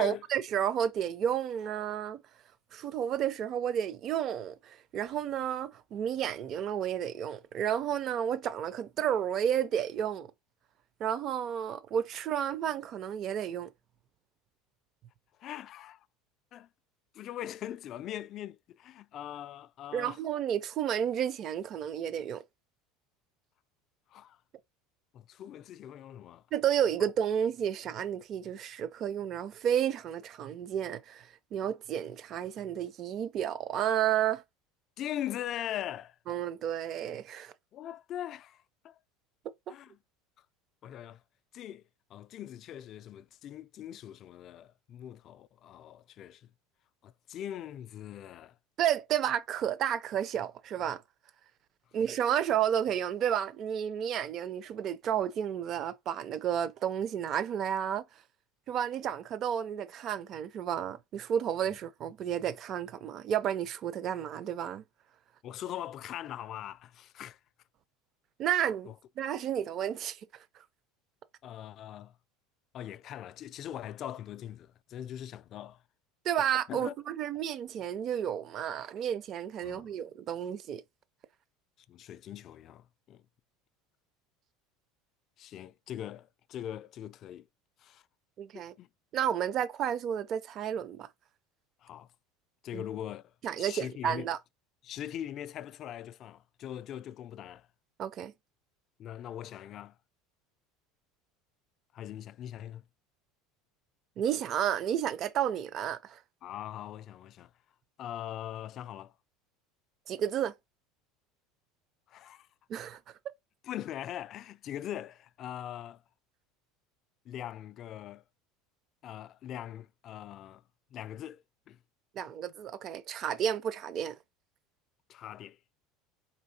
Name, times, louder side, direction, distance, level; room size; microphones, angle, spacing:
voice 1, 0.0-2.2 2.7-10.3 11.0-13.7 19.9-22.4 26.5-34.4 36.3-37.5 48.8-51.0 51.9-58.0 58.7-64.8 68.4-70.2 76.2-80.8 88.4-88.7 89.1-91.1 92.7-92.8 93.4-94.4 98.0-98.3 104.2-106.2 110.1-110.5 112.7-113.0 122.2-124.2, right 9 dB, 40° right, 0.5 m, -31 dB
voice 2, 15.4-16.1 16.5-16.7 17.1-20.2 24.1-24.4 25.1-26.4 35.0-36.2 37.7-39.0 39.7-40.0 40.8-41.2 41.5-41.8 42.1-46.5 47.0-48.6 65.4-67.4 68.9-69.0 71.4-72.2 72.7-75.8 76.7-76.9 79.6-79.9 81.9-83.2 85.4-87.5 87.8-88.0 88.5-88.9 91.8-92.1 92.6-94.3 94.8-97.7 99.0-100.0 101.9-102.8 106.4-107.5 108.0-109.1 112.1-112.5 113.6-116.0 117.3-118.2 119.0-120.6 120.9-121.8 125.1-125.6, left 11 dB, 40° left, 0.3 m, -41 dB
4.3 x 3.1 x 2.7 m
supercardioid pair, 145°, 0 cm